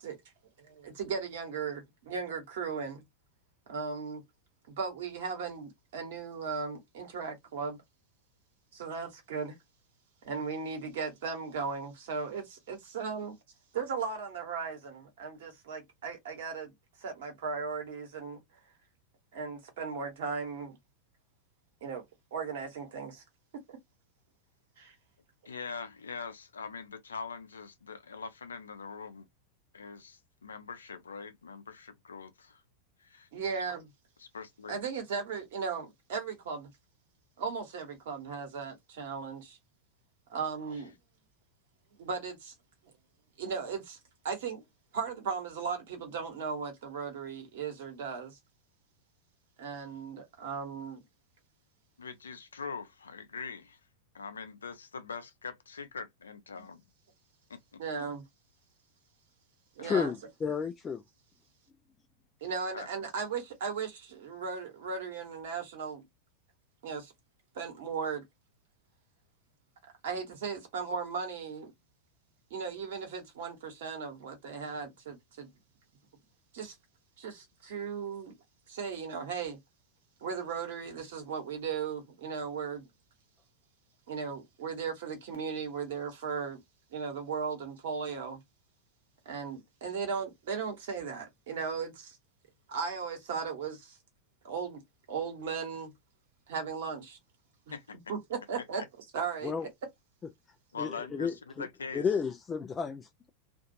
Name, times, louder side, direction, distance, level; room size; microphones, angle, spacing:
voice 1, 0.6-3.0 3.7-4.2 4.7-7.8 8.7-9.5 10.2-13.4 13.7-16.7 17.0-18.4 19.3-20.8 21.8-22.0 22.3-23.2 23.7-23.8 24.8-24.9 33.3-33.9 34.7-36.7 37.4-39.6 40.3-40.9 42.0-42.5 43.4-44.0 44.2-44.6 44.9-48.4 49.6-51.0 57.8-58.2 59.8-60.1 62.4-66.0 66.8-67.1 67.5-68.2 70.0-71.7 72.5-75.5 76.5-76.8 77.2-78.3 78.7-79.6 80.2-82.9 84.1-86.6 86.9-88.4 89.2-92.2 92.7-94.0 94.4-94.8 95.1-95.9 96.5-97.2 98.1-98.8 99.1-99.5, right 5 dB, 55° right, 1.3 m, -37 dB
voice 2, 25.4-29.3 29.7-32.6 33.0-33.3 34.2-34.7 52.0-53.8 54.1-56.8 57.5-57.8 58.1-58.2 59.8-60.1 62.7-62.9 97.7-98.0 98.8-98.9 100.7-102.1, left 5 dB, 70° left, 0.6 m, -42 dB
voice 3, 59.8-61.0 99.4-99.7 100.8-101.7 101.9-103.3, left 6 dB, 20° left, 0.3 m, -32 dB
2.5 x 2.5 x 2.7 m
figure-of-eight pair, 90°, 0 cm